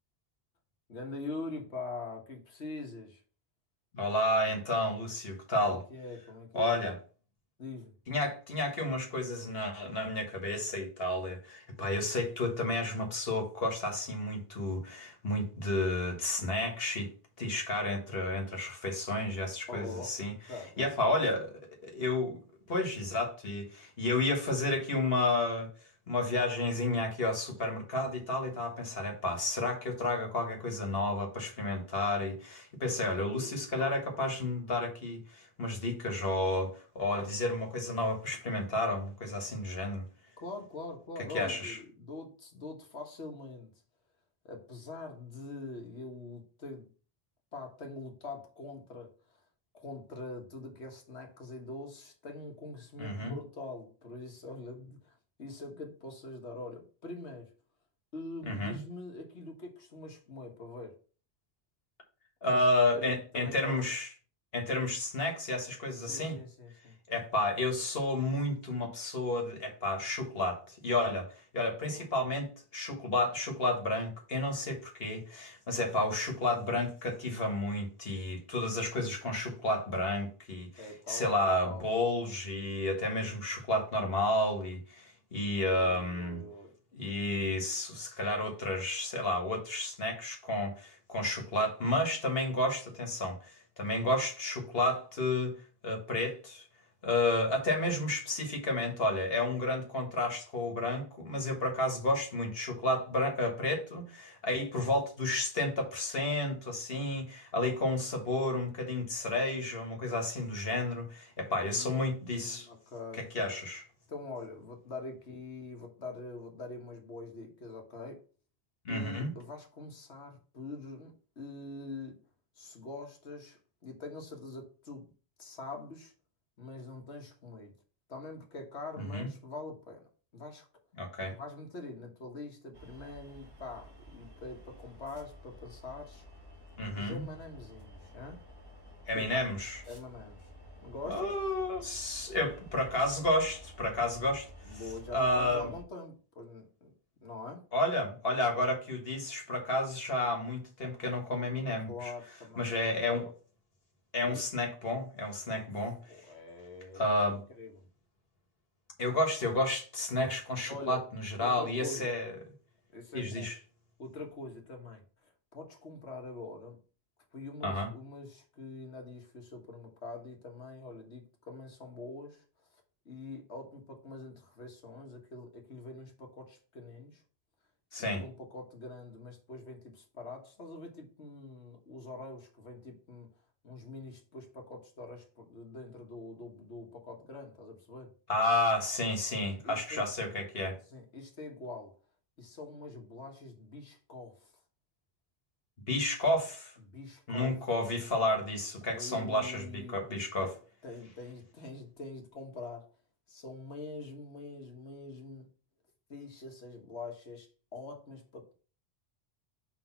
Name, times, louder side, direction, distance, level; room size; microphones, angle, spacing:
voice 1, 0.9-3.2 5.6-6.8 7.6-7.9 19.7-20.2 20.5-21.2 33.1-33.5 33.8-33.9 40.4-43.7 44.4-46.9 47.5-49.1 49.7-55.1 55.4-57.5 58.1-60.9 62.5-62.6 62.9-63.8 66.1-67.0 71.7-72.0 80.8-81.9 85.6-86.7 111.5-112.0 112.3-113.2 114.1-118.2 118.9-122.2 122.6-125.1 125.4-126.1 126.6-127.7 128.1-130.7 131.3-136.2 137.0-138.4 139.1-139.4 139.9-140.5 140.8-141.4 144.6-146.9 147.2-147.6 151.9-153.3 154.2-154.4 156.1-157.7 160.7-161.0 161.4-162.2 162.9-163.5 164.0-166.8 167.3-172.4 173.0-177.2 178.0-183.3 183.6-188.1 189.3-190.0 190.9-191.9 192.4-194.5 196.8-197.5 198.8-200.0 200.4-200.5 200.8-202.9 203.3-205.5 206.1-208.5, left 3 dB, 85° left, 1.6 m, -44 dB
voice 2, 3.9-5.9 6.5-7.0 8.1-17.1 17.4-20.3 20.8-21.4 21.8-22.4 22.7-25.7 26.1-40.0 41.3-41.8 53.0-53.4 58.5-58.8 62.4-64.1 64.5-66.4 67.1-80.8 81.1-86.4 86.9-95.6 95.8-96.6 97.0-112.7 113.1-113.8 118.9-119.3 129.0-129.3 130.9-131.4 136.8-137.2 139.1-139.8 141.1-144.8 145.1-145.7 147.7-152.1 152.6-153.3 154.1-156.0 156.9-157.4 159.0-162.4 163.1-163.6 167.6-167.9 177.9-178.2 188.3-190.8 195.9-196.7 197.3-200.5, left 2 dB, 65° left, 1.7 m, -31 dB
sound 1, 132.7-145.8, equal, 25° right, 1.2 m, -52 dB
6.0 x 3.5 x 5.6 m
omnidirectional pair, 1.1 m